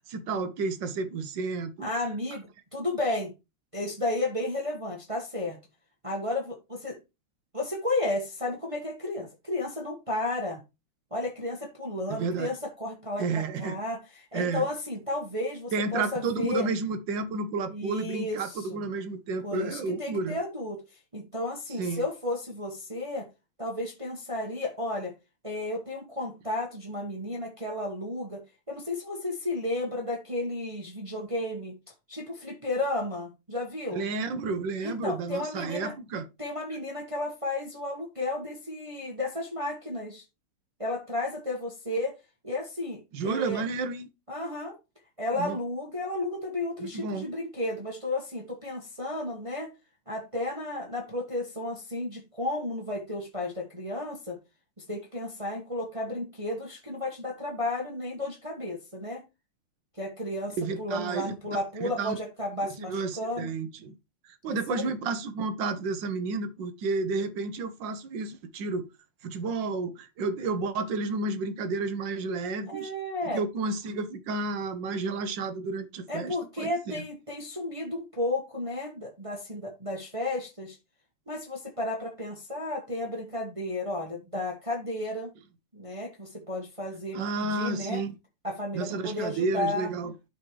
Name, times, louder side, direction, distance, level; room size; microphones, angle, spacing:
voice 1, 0.1-1.9 12.1-12.5 13.2-13.8 14.3-14.7 15.7-20.4 21.8-22.0 33.9-36.2 43.1-44.1 45.3-45.6 46.8-47.3 60.6-61.4 61.8-62.1 62.6-64.0 64.2-68.8 69.2-72.9 73.2-77.0 87.1-88.2 88.7-90.1, right 3 dB, 60° right, 1.5 m, -31 dB
voice 2, 1.8-3.3 3.7-5.6 6.0-7.0 7.5-10.6 11.1-16.7 17.7-18.8 19.4-20.8 21.1-23.3 23.6-25.1 25.4-31.7 32.1-34.0 34.8-35.9 36.4-40.2 40.8-42.2 42.4-43.6 44.3-44.8 45.2-49.7 50.1-54.4 54.9-59.2 60.0-63.5 64.5-64.9 72.7-73.4 76.1-80.8 81.3-85.3 85.7-88.0 88.4-89.9, left 1 dB, 20° right, 1.2 m, -33 dB
12.0 x 4.3 x 3.1 m
omnidirectional pair, 2.4 m